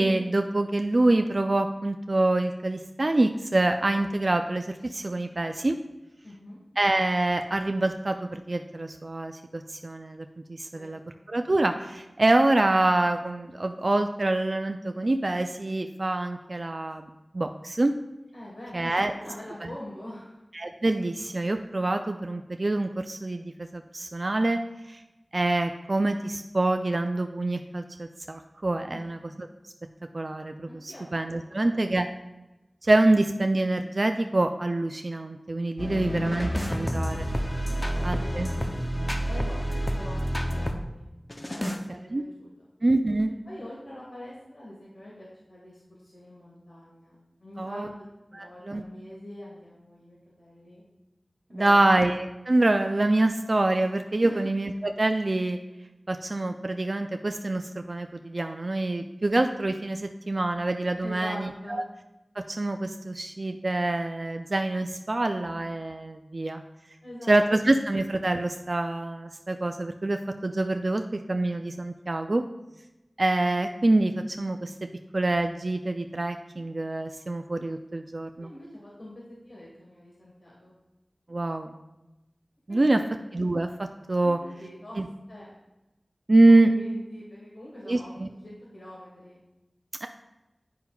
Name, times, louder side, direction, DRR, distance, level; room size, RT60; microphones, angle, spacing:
voice 1, 0.0-5.8 6.8-11.0 11.3-17.9 18.7-19.1 19.6-19.7 20.5-24.6 24.9-25.0 25.3-29.5 30.1-32.1 32.8-37.3 38.0-38.5 42.1-42.2 42.8-43.4 47.6-47.9 48.3-48.8 51.5-55.6 56.1-61.8 62.5-66.6 67.3-72.4 73.2-74.9 75.1-78.5 81.3-81.7 82.7-83.0 83.3-84.4 85.0-85.1 86.3-86.7 87.9-88.3 90.0-90.1, right 2 dB, 55° right, 6 dB, 0.3 m, -26 dB
voice 2, 6.2-6.6 10.7-10.9 18.3-18.9 19.2-20.4 28.9-29.1 30.6-31.2 31.5-32.0 35.8-36.3 37.6-38.7 39.0-41.1 41.4-42.7 43.5-50.8 51.5-52.0 54.2-54.4 61.0-61.8 67.0-67.4 78.4-79.1 79.4-80.8 82.7-83.2 84.2-85.0 85.3-85.5 86.4-88.1 88.4-89.4, left 1 dB, 75° left, -5 dB, 1.3 m, -44 dB
sound 1, 35.8-40.8 41.3-41.8, equal, 30° left, 0.6 m, -29 dB
8.5 x 5.7 x 2.3 m, 0.98 s
wide cardioid pair, 50°, 0 cm